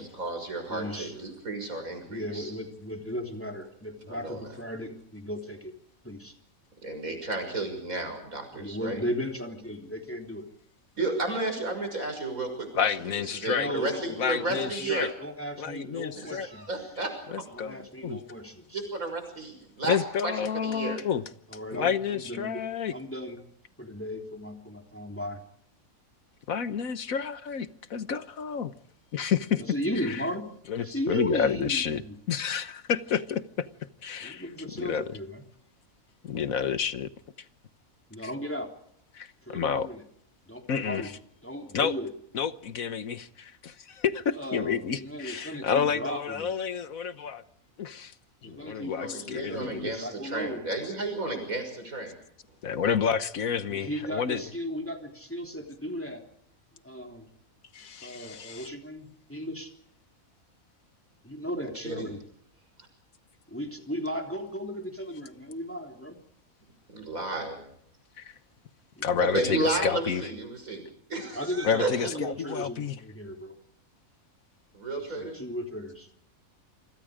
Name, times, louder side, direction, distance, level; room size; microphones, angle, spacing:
voice 1, 0.0-2.5 4.1-4.5 6.8-9.0 11.0-15.1 16.1-17.4 18.7-21.0 48.8-52.2 61.8-62.1 66.9-67.6 69.2-70.8 71.1-71.9 74.7-75.4, right 2 dB, 75° right, 6.7 m, -33 dB
voice 2, 0.7-1.1 2.1-5.7 6.0-6.3 8.5-10.5 13.5-16.7 17.5-18.8 21.5-22.6 22.9-23.4 23.8-25.4 29.6-30.5 30.7-32.1 34.2-35.4 38.1-38.7 39.4-40.0 40.4-41.1 41.4-42.1 44.3-46.5 48.4-50.6 53.7-56.2 56.8-57.3 58.0-59.7 61.2-62.2 63.5-66.2 69.0-69.9 71.3-73.6 75.1-76.1, equal, 10° left, 3.3 m, -36 dB
voice 3, 12.7-13.7 14.2-15.1 15.6-16.5 17.3-18.2 19.9-21.2 21.7-22.9 26.5-28.7 29.1-29.6 30.0-30.2 30.7-32.0 32.3-33.7 34.0-34.5 34.7-35.0 36.2-37.1 38.2-38.3 39.1-39.9 40.7-41.1 41.7-41.9 42.3-47.4 47.8-48.1 48.4-49.9 52.6-54.4 57.7-58.7 68.2-68.3 69.0-70.2 71.6-73.0, left 7 dB, 75° left, 1.5 m, -30 dB
27.5 x 25.0 x 5.1 m
omnidirectional pair, 1.5 m